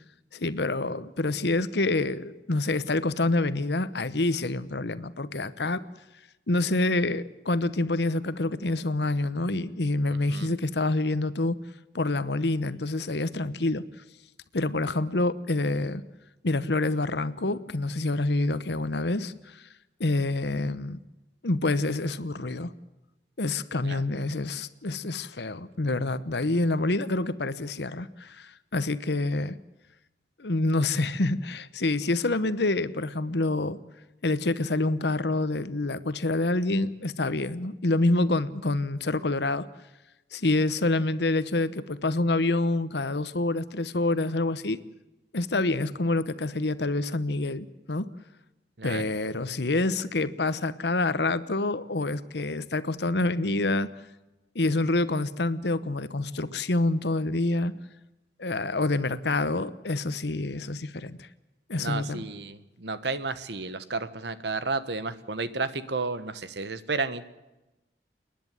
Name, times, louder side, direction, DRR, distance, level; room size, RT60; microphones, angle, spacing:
voice 1, 0.3-5.8 6.5-11.5 11.9-13.8 14.5-16.0 16.4-19.6 20.0-21.0 21.4-22.7 23.4-29.5 30.4-33.8 34.2-39.7 40.3-44.8 45.3-48.1 48.8-53.9 54.5-57.7 58.4-61.3 61.7-62.3, left 2 dB, 70° left, 14 dB, 1.0 m, -27 dB
voice 2, 10.1-10.5 23.8-24.0 48.8-49.1 61.8-67.3, right 3 dB, 75° right, 13 dB, 1.3 m, -32 dB
29.0 x 10.5 x 9.4 m, 1.0 s
head